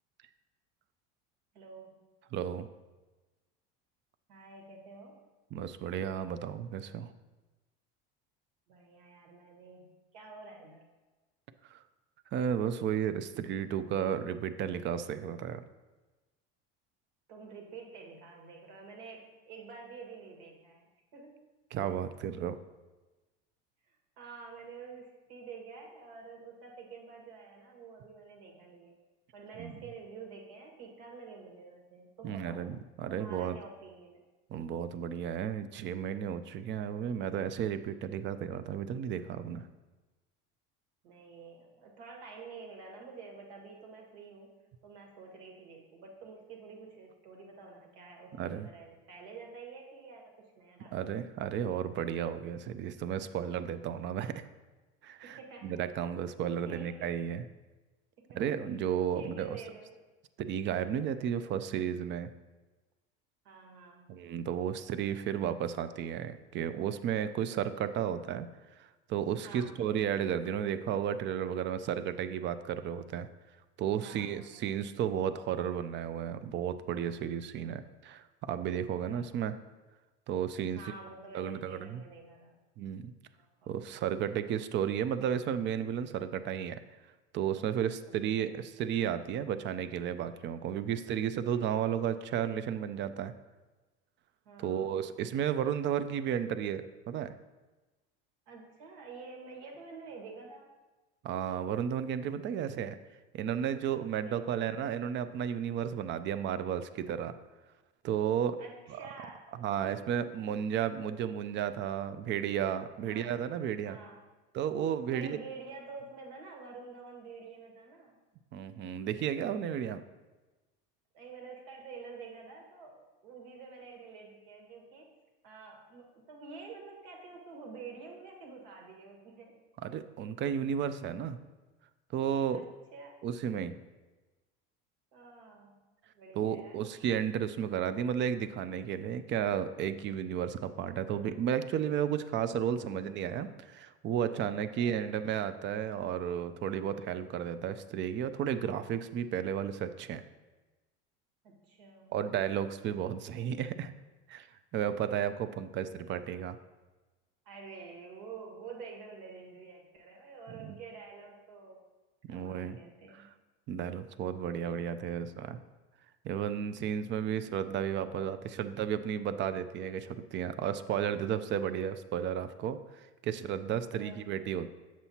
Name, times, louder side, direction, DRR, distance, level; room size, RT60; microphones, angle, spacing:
voice 1, 1.5-2.0 4.3-5.2 8.7-10.8 17.3-21.3 23.9-28.9 29.3-32.6 33.1-34.2 41.0-44.5 44.8-51.2 55.2-55.7 56.6-57.2 58.2-58.4 58.7-58.8 59.1-59.9 63.5-64.2 69.4-69.9 74.0-74.7 78.9-79.4 80.7-82.5 83.3-83.8 88.4-88.6 94.5-95.0 98.5-100.7 104.3-104.6 108.6-109.4 109.8-110.1 113.1-113.5 113.8-114.2 115.1-118.2 121.1-125.1 125.4-129.6 132.5-132.6 132.9-133.2 135.1-135.8 136.1-136.8 142.8-143.0 144.8-145.2 151.4-152.2 155.1-155.2 157.5-161.8 162.3-163.3 174.0-174.3, right 4 dB, 75° right, 0 dB, 1.7 m, -49 dB
voice 2, 2.3-2.7 5.5-7.1 11.7-11.8 12.3-15.6 21.7-22.6 29.6-29.7 32.2-33.6 34.5-39.7 48.4-48.7 50.9-54.5 55.0-57.4 58.3-59.6 60.4-62.3 64.1-68.5 68.8-73.3 73.8-79.6 80.3-80.8 81.3-82.0 82.8-83.1 83.7-86.8 87.3-93.3 94.6-97.3 101.2-103.0 103.3-107.3 108.0-108.6 109.6-114.0 114.5-115.4 118.5-120.0 129.8-131.4 132.1-132.6 133.2-133.8 136.4-150.2 152.1-153.9 154.3-154.5 154.7-156.6 160.6-160.8 162.3-162.8 163.2-163.3 163.7-165.6 166.2-174.7, right 9 dB, 40° right, 11 dB, 0.4 m, -33 dB
7.5 x 7.0 x 2.8 m, 1.2 s
supercardioid pair, 110°, 30 cm